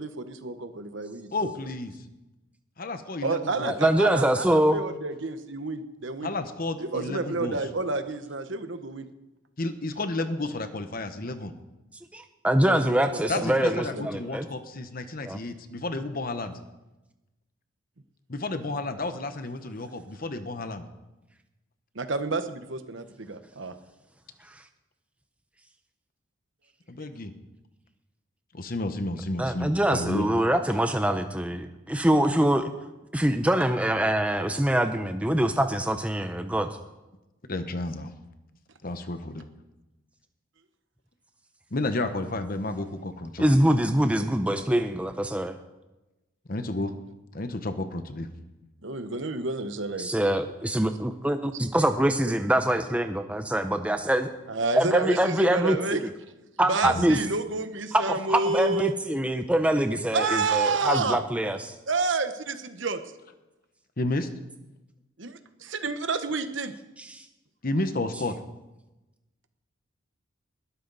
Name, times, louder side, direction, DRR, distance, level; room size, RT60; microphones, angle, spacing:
voice 1, 0.0-1.5 3.2-6.3 6.8-9.1 12.6-13.4 13.7-14.1 21.9-23.7 48.8-50.1 54.5-56.0 56.7-58.9 60.1-61.2 61.9-63.0 65.2-66.7, right 3 dB, 65° right, 9 dB, 1.1 m, -29 dB
voice 2, 1.3-1.9 2.8-3.7 6.2-7.6 9.6-11.5 13.3-16.5 18.3-20.8 26.9-27.3 28.5-30.3 37.5-38.1 38.8-39.5 41.7-43.5 46.5-46.9 47.3-48.3 56.9-57.1 64.0-64.3 67.6-68.4, left 2 dB, 45° left, 9 dB, 1.1 m, -31 dB
voice 3, 3.6-4.8 12.1-14.5 15.2-15.4 29.4-32.7 33.1-36.7 43.4-45.5 50.0-54.3 54.8-56.0 56.6-57.2 57.9-61.7 67.1-67.2, right 1 dB, 5° right, 7 dB, 0.6 m, -24 dB
20.5 x 13.0 x 4.1 m, 1.0 s
head